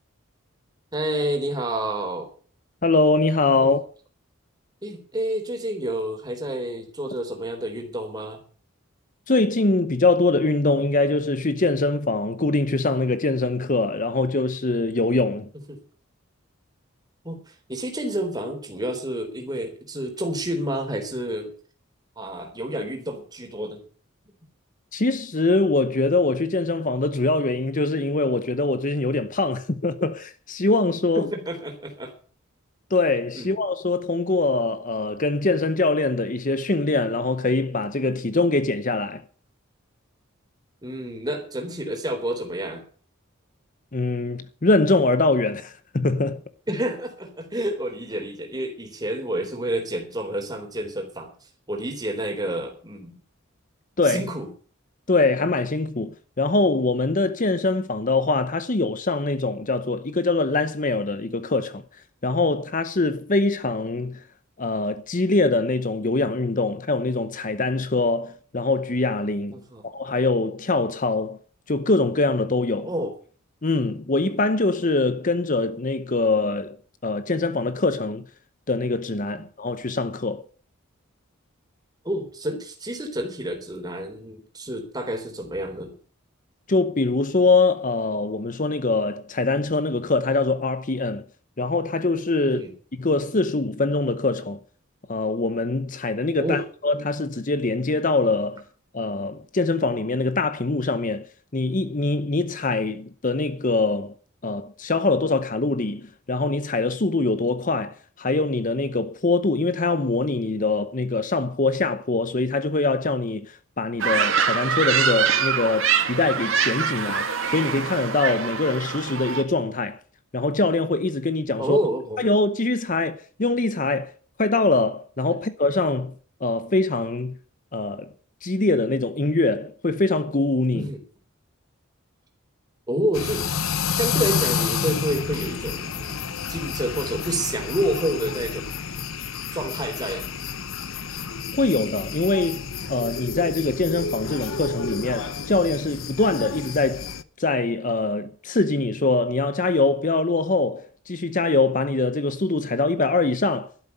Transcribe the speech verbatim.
嗨，你好。Hello，你嗯，好。诶诶，最近有还在做着什么样的运动吗？最近比较多的运动应该就是去健身房，固定去上那个健身课，然后就是游泳。哦，你去健身房主要是因为是重训吗？还是啊有氧运动居多呢？其实我觉得我去健身房的主要原因，就是因为我觉得我最近有点胖，希望说对，希嗯望说通过呃跟健身教练的一些训练，然后可以把这个体重给减下来。嗯，那整体的效果怎么样？嗯，任重而道远。我理解理解，因为以前我也是为了减重而上健身房，我理解那个嗯辛对。苦。对，还蛮辛苦。然后我们的健身房的话，它是有上那种叫做一个叫做 Lance Mail 的一个课程，然后它是非常呃激烈的那种有氧运动，它有那种踩单车，然后举哑铃，然后还有跳操，就各种各样的都有。哦，嗯，我一般就是跟着那个呃健身房的课程的那个指南，然后去上课。哦，整体其实整体的指南是大概是怎么样的？就比如说，呃，我们说那个踩单车那个课，它叫做 R P M，然后它就是嗯，一个四十五分钟的课程。呃，我们踩的那个单哦，车，它是直接连接到了呃健身房里面那个大屏幕上面。你一你你踩的那个呃消耗了多少卡路里，然后你踩的速度有多快，还有你的那个坡度，因为它要模拟你的那个上坡下坡，所以它就会要叫你把你的踩单车的那个那个皮带给卷紧来，所以你可以看得到每个人实时的一个状态，然后教练会一直跟你讲哦说，加哦，油，继续踩，用力踩，快到了，然后配合上呃非常呃激烈的那种音乐，会非常鼓舞你。嗯，哦，就相对来讲，你会不会会有一种竞争或者不想落后的那种状态在？会有的，因为呃，你在这个健身房这种课程里面，教练是不断的一直在在呃刺激你说你要加油，不要落后，继续加油，把你的这个速度踩到一百二以上。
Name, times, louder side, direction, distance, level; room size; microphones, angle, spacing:
voice 1, 0.9-2.3 3.6-3.7 4.8-8.4 17.2-21.5 22.2-23.8 31.2-32.1 33.4-33.5 40.8-42.8 46.7-51.3 51.7-53.2 54.1-54.5 69.5-69.8 72.8-73.1 82.1-85.9 92.4-92.7 96.4-96.6 121.6-122.2 125.3-125.4 130.7-131.0 132.9-133.4 133.9-138.7 139.5-140.3, right 1 dB, 20° right, 3.6 m, -29 dB
voice 2, 2.8-3.8 9.3-15.5 24.9-31.3 32.9-39.2 43.9-46.4 54.0-54.2 55.1-61.8 62.2-64.2 64.6-71.4 71.7-72.9 73.6-76.8 77.0-78.3 78.7-80.4 86.7-91.2 91.6-92.6 93.0-94.6 95.1-98.6 98.9-101.3 101.5-104.1 104.4-120.0 120.3-121.8 122.2-124.1 124.4-126.1 126.4-127.4 127.7-128.1 128.4-130.9 141.5-142.6 142.9-147.1 147.4-153.7, left 3 dB, 40° left, 0.8 m, -23 dB
sound 1, 114.0-119.4, right 7 dB, 70° right, 2.4 m, -24 dB
Kingdoms of the Night (The Swamp), 133.1-147.2, left 6 dB, 85° left, 0.9 m, -30 dB
12.5 x 12.0 x 6.7 m
head